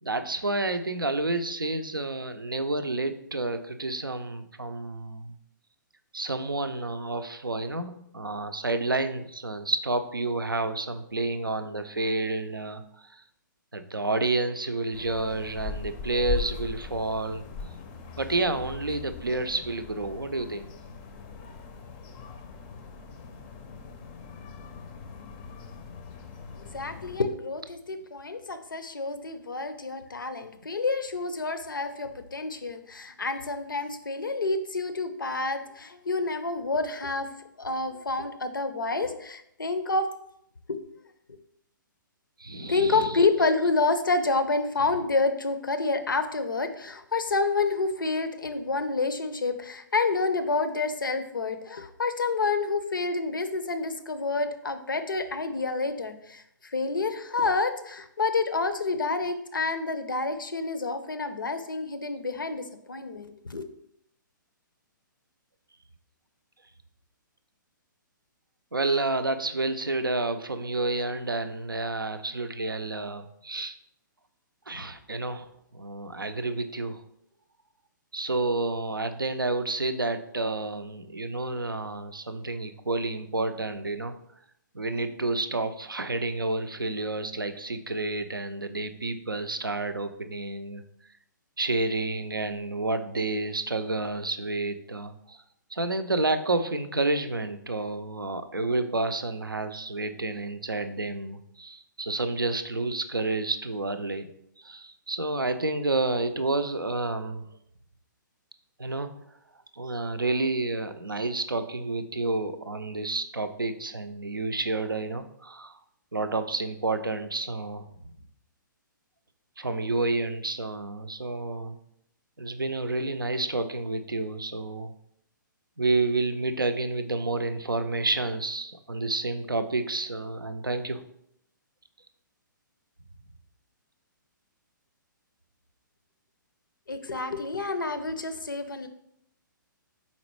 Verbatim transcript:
That's why I think always says uh, never let uh, criticism from someone of uh, you know uh, sidelines uh, stop you have some playing on the field, uh, that the audience will judge and the players will fall, but yeah, only the players will grow. What do you think? Exactly, and growth is the point. Success shows the world your talent. Failure shows yourself your potential, and sometimes failure leads you to paths you never would have uh, found otherwise. Think of Think of people who lost a job and found their true career afterward, or someone who failed in one relationship and learned about their self worth, or someone who failed in business and discovered a better idea later. Failure hurts, but it also redirects, and the redirection is often a blessing hidden behind disappointment. Well, uh, that's well said uh, from your end, and uh, absolutely, I'll uh, you know uh, agree with you. So at the end, I would say that um, you know uh, something equally important. You know, we need to stop hiding our failures like secret, and the day people start opening, sharing, and what they struggles with. Uh, so I think the lack of encouragement of uh, every person has written inside them. So some just lose courage too early. So I think uh, it was. Um, you know uh, really uh, nice talking with you on these topics, and you shared uh, you know lot of importance uh, from your ends, uh, so it's been a really nice talking with you. So we will meet again with the more informations on the same topics, uh, and thank you. Exactly, and I will just say one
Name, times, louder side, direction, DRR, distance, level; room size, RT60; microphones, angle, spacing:
voice 1, 0.0-5.4 6.1-13.2 13.7-17.4 18.2-20.7 42.4-43.3 68.7-73.8 74.7-77.0 78.1-84.2 84.7-90.8 91.6-95.4 95.7-104.3 104.6-107.5 108.8-109.2 109.7-115.8 116.1-117.9 119.6-121.8 122.4-124.9 125.8-131.0, right 2 dB, 90° right, 9 dB, 0.4 m, -30 dB
sound 1, 14.9-27.2, left 4 dB, 25° left, 0.5 m, -40 dB
voice 2, 26.5-37.3 37.6-40.1 40.7-40.8 41.3-41.4 42.6-63.7 136.9-138.9, left 3 dB, 75° left, 10 dB, 0.5 m, -28 dB
4.2 x 4.1 x 3.0 m, 0.75 s
figure-of-eight pair, 125°, 11 cm